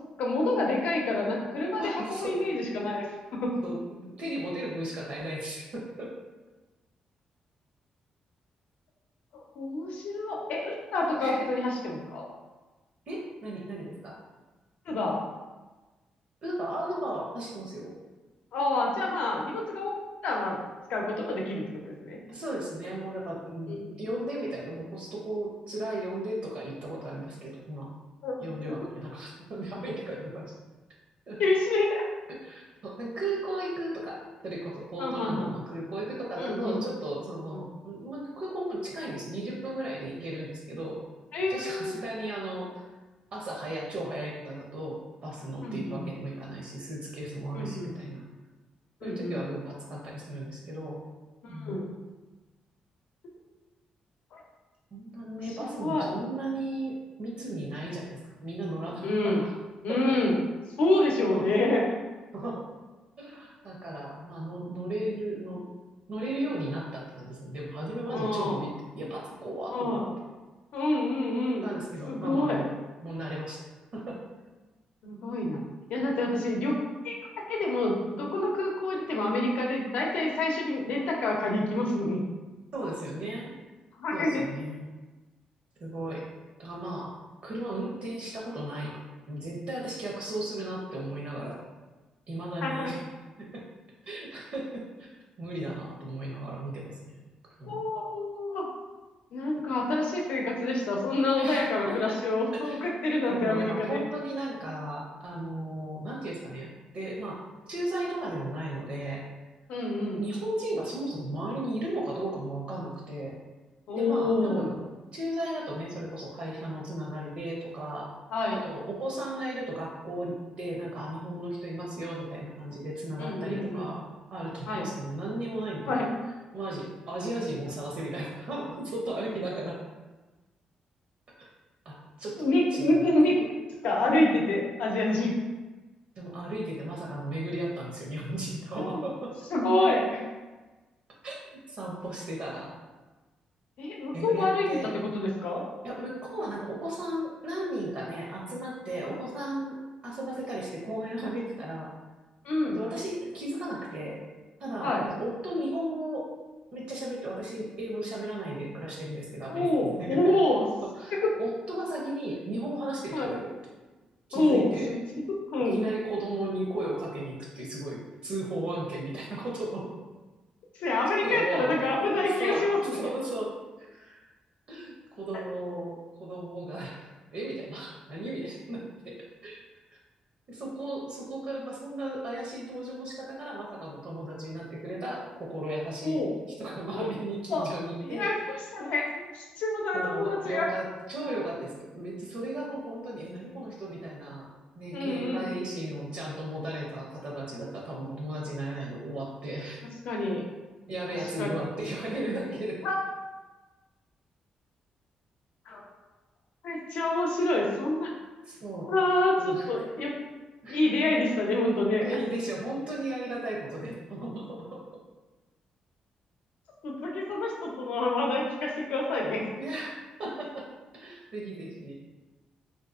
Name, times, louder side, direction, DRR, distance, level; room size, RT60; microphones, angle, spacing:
voice 1, 0.2-3.6 9.3-12.3 14.9-15.2 18.5-19.9 20.2-20.6 20.9-22.2 23.7-23.8 28.2-28.4 31.4-32.0 35.0-35.5 36.4-36.8 37.5-37.7 41.3-41.9 45.6-46.0 47.5-47.9 49.0-49.4 51.4-52.0 54.3-54.4 55.2-56.0 59.0-59.4 59.8-60.4 60.8-61.9 68.1-68.6 69.7-70.0 70.7-71.7 72.1-72.6 75.0-75.6 75.9-76.8 77.0-77.1 77.5-82.2 84.0-84.4 92.6-92.9 97.7-98.7 99.3-104.0 109.7-110.2 113.9-114.7 118.3-118.6 123.2-123.9 124.7-124.9 125.9-126.1 132.4-133.4 133.8-135.4 138.8-138.9 139.5-140.2 143.8-144.7 144.9-145.6 149.0-149.2 152.4-152.8 154.8-155.0 159.5-160.6 161.1-161.3 163.1-163.3 164.3-165.0 165.3-165.8 170.7-173.0 175.3-175.4 186.0-186.3 186.9-187.1 187.5-187.7 188.0-188.4 188.7-189.1 189.3-190.7 194.9-195.5 200.0-200.5 201.4-201.5 202.8-202.9 205.7-205.8 206.6-208.1 208.9-210.1 210.7-212.2 216.8-219.5, left 2 dB, 80° left, -1 dB, 0.6 m, -28 dB
voice 2, 1.8-2.4 3.6-6.1 11.2-11.5 13.1-14.2 16.4-18.0 22.3-27.9 28.4-30.5 31.3-31.4 32.4-41.0 41.5-42.9 43.3-48.3 49.0-51.0 51.5-51.8 54.9-59.5 59.9-60.1 61.3-61.4 62.3-62.7 63.2-65.6 66.1-68.7 68.9-70.0 71.6-72.7 73.0-73.6 73.9-74.2 82.7-83.5 84.1-84.8 85.8-86.3 86.6-89.0 89.3-91.6 92.3-93.0 93.4-93.6 94.0-95.1 95.4-97.0 97.4-97.8 101.4-102.2 102.5-102.8 103.3-109.2 110.2-113.4 114.0-114.8 115.1-118.1 118.5-124.0 124.3-126.1 126.5-129.8 131.9-133.1 136.2-139.3 141.2-141.4 141.7-142.7 144.1-144.9 145.8-149.8 150.0-151.9 152.7-154.2 154.6-156.2 156.7-159.7 160.0-160.2 160.9-163.5 164.3-164.9 165.7-169.9 171.2-173.5 173.8-174.2 174.7-179.6 180.5-186.2 186.6-188.6 189.9-194.5 194.8-199.8 200.9-202.8 208.5-208.9 209.4-209.7 210.6-210.8 212.0-214.8 219.6-220.6 220.9-221.9, right 1 dB, 50° right, -2 dB, 0.6 m, -35 dB
3.4 x 2.6 x 2.4 m, 1.2 s
cardioid pair, 150°, 2 cm